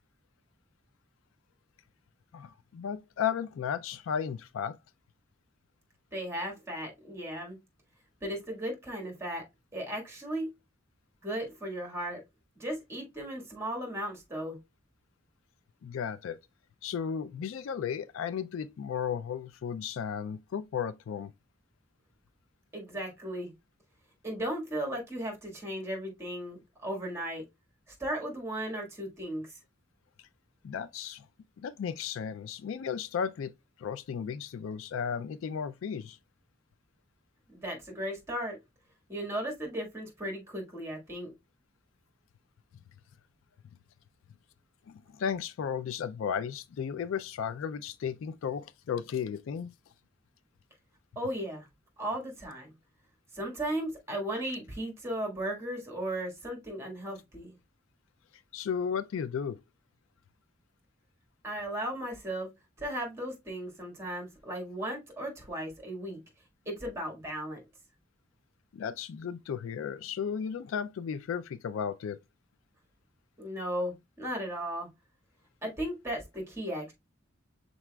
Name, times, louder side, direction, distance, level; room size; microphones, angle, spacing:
voice 1, 2.3-4.8 15.8-16.4 16.8-21.3 30.6-31.3 31.6-33.5 33.8-36.2 44.9-49.7 58.5-59.6 68.7-72.2, left 7 dB, 70° left, 0.3 m, -34 dB
voice 2, 6.1-7.6 8.2-9.4 9.7-10.5 11.2-12.2 12.6-14.6 22.7-23.5 24.2-27.4 28.0-29.5 37.5-38.6 39.1-41.3 51.1-51.7 52.0-52.7 53.3-57.5 61.4-62.5 62.8-66.2 66.6-67.6 73.4-74.9 75.6-76.9, right 1 dB, 15° right, 1.5 m, -36 dB
5.9 x 4.0 x 2.2 m
head